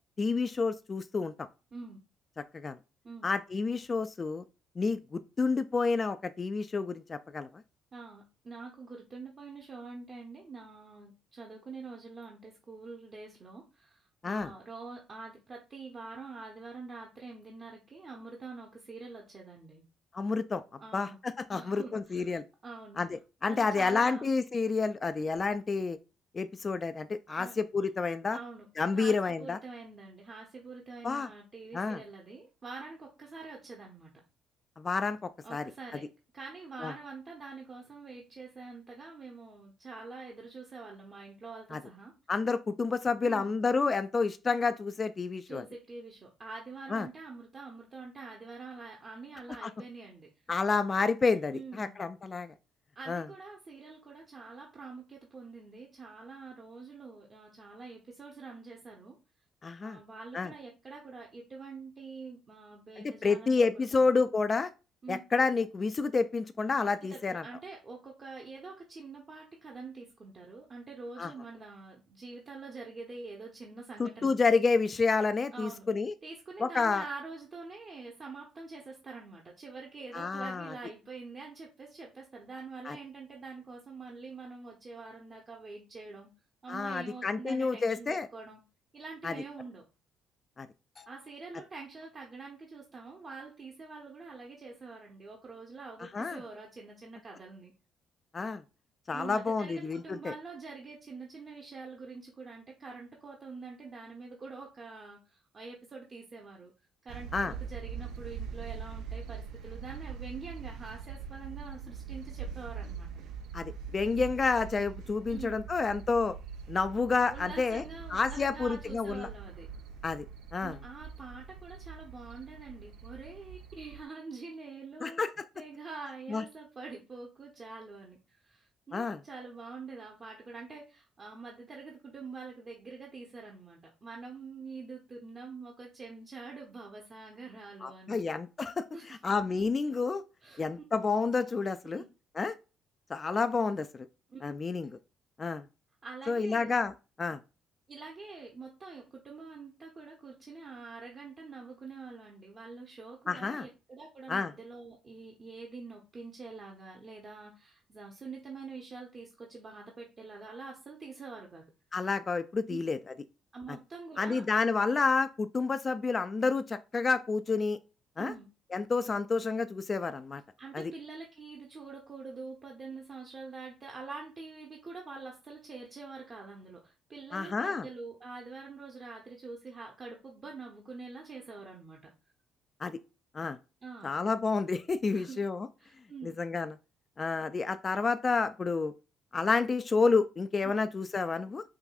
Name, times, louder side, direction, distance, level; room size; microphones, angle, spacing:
voice 1, 0.2-1.3 2.5-2.8 3.2-4.4 4.8-7.5 14.2-14.5 20.1-20.6 20.9-22.4 23.0-26.0 26.3-28.4 28.8-29.6 31.0-31.3 31.7-32.0 34.8-35.2 35.5-35.6 36.8-36.9 41.7-41.8 42.3-45.6 46.9-47.1 49.6-49.7 50.5-52.5 53.1-53.2 59.6-60.0 60.3-60.5 63.0-64.7 65.1-67.4 71.2-71.3 74.0-76.1 76.6-77.0 80.1-80.7 82.9-83.0 86.7-88.3 89.2-89.3 90.6-90.7 91.0-91.1 96.1-96.4 98.3-98.6 99.1-100.3 107.3-107.5 113.5-116.4 116.7-117.8 118.1-119.3 120.0-120.2 120.5-120.8 125.0-125.3 126.3-126.4 128.9-129.2 137.8-138.8 139.2-140.2 140.6-142.0 142.4-142.5 143.1-144.1 144.4-144.9 145.4-145.6 146.3-146.9 147.2-147.4 153.3-153.7 154.3-154.5 161.9-163.0 163.7-163.8 164.2-167.8 168.2-168.3 168.7-170.4 170.7-170.9 177.3-177.8 182.8-183.0 183.3-183.6 184.0-185.7 186.2-186.7 187.2-188.9 189.3-191.6, left 4 dB, 35° left, 0.3 m, -29 dB
voice 2, 7.9-19.8 20.8-21.2 21.5-22.3 22.6-23.0 23.5-24.3 27.3-27.6 28.3-28.7 28.9-34.1 35.4-36.1 36.3-42.1 43.2-43.6 45.4-50.3 51.5-52.0 52.9-59.2 59.8-64.0 65.0-65.2 67.0-74.3 75.5-75.9 76.2-86.3 86.6-88.6 88.9-89.8 91.1-97.7 99.1-106.7 107.0-113.1 115.3-115.7 117.3-119.7 120.6-125.2 125.5-138.2 138.9-139.2 140.4-140.6 144.3-144.4 146.0-146.7 147.9-161.6 162.7-162.8 163.5-164.4 168.2-168.5 170.6-182.1 183.8-184.2 185.1-185.4 185.8-186.3, right 4 dB, 40° right, 0.8 m, -46 dB
sound 1, 107.1-124.0, right 6 dB, 75° right, 0.4 m, -43 dB
4.8 x 2.6 x 2.3 m
hypercardioid pair, 55°, 0 cm